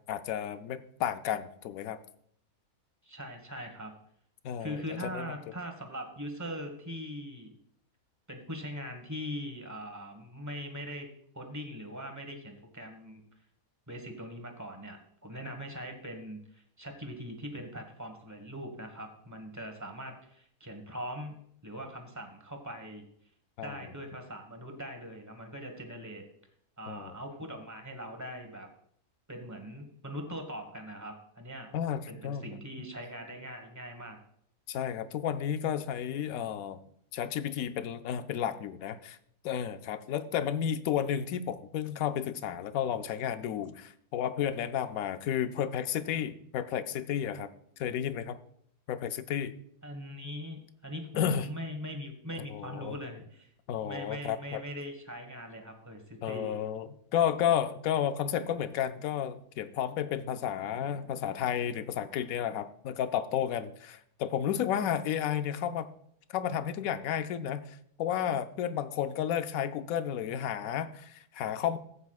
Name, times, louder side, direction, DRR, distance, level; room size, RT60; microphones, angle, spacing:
voice 1, 0.1-2.0 4.4-5.5 23.6-23.9 26.9-27.1 31.7-32.4 34.7-36.8 37.1-39.2 39.4-47.5 47.8-48.4 48.9-49.5 51.1-51.5 52.5-53.0 53.7-54.6 56.2-65.9 66.3-71.8, left 9 dB, 75° left, 11 dB, 1.0 m, -32 dB
voice 2, 3.0-3.9 4.6-7.5 8.3-11.1 11.3-13.2 13.9-21.4 21.6-23.0 23.6-26.2 26.8-28.7 29.3-31.7 32.1-34.2 49.8-53.5 53.8-56.6, equal, 10° right, 4 dB, 1.2 m, -41 dB
15.0 x 8.1 x 2.3 m, 0.68 s
omnidirectional pair, 1.6 m